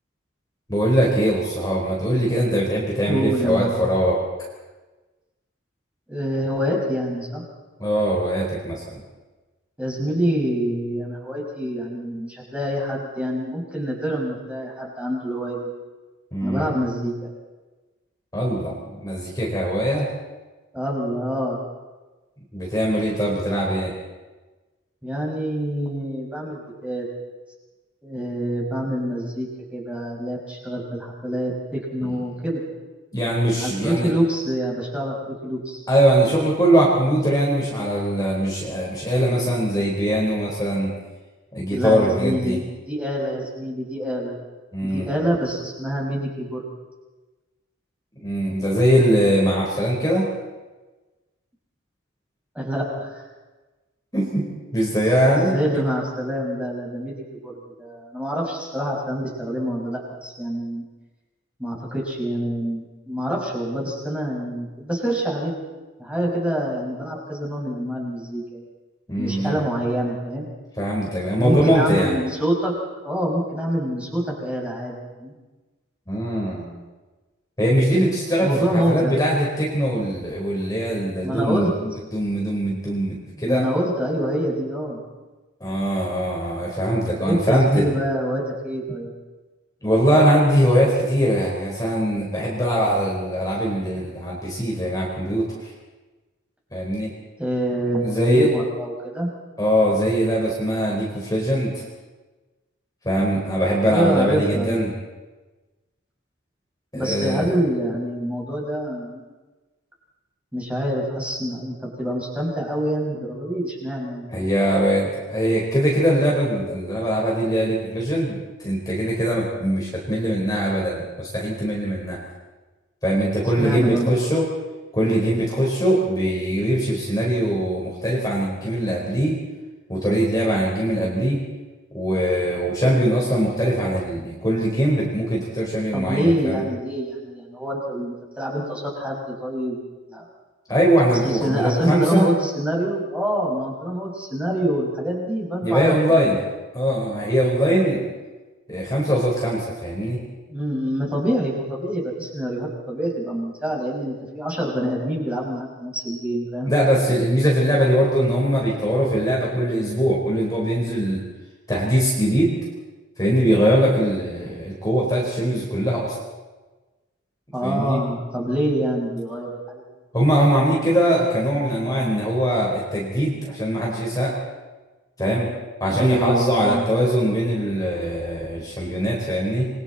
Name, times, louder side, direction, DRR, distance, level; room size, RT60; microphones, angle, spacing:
voice 1, 0.7-4.2 7.8-9.0 16.3-16.7 18.3-20.1 22.5-23.9 32.0-32.1 33.1-34.1 35.9-40.9 41.5-42.6 44.7-45.1 48.2-50.3 54.1-54.5 54.7-55.5 69.1-69.6 70.8-72.2 76.1-76.7 77.6-83.7 85.6-87.9 89.8-95.7 96.7-97.1 98.0-98.5 99.6-101.8 103.0-104.9 106.9-107.5 114.3-122.2 123.0-124.5 124.9-129.4 129.9-131.4 131.9-136.6 140.7-142.3 145.6-146.4 146.7-148.0 148.7-150.2 156.7-161.2 161.7-162.6 163.2-166.2 167.6-168.0 170.1-174.3 175.2-175.5 175.8-179.7, equal, 20° left, -4 dB, 4.5 m, -21 dB
voice 2, 3.1-3.8 6.1-7.4 9.8-15.6 16.4-17.3 20.7-21.6 25.0-27.0 28.0-32.6 33.6-35.8 41.7-44.3 44.8-46.6 52.5-53.2 55.3-57.1 57.4-60.8 61.6-65.5 66.0-68.6 69.2-70.5 71.4-72.7 73.0-75.3 78.4-79.2 81.2-81.7 83.4-85.0 87.2-89.1 97.4-99.3 103.9-104.8 106.9-109.2 110.5-114.3 123.6-124.1 135.9-139.8 140.1-140.3 141.1-146.3 150.5-156.7 167.5-169.8 175.9-177.1, equal, 5° right, -3 dB, 6.1 m, -26 dB
28.5 x 23.5 x 4.3 m, 1.2 s
head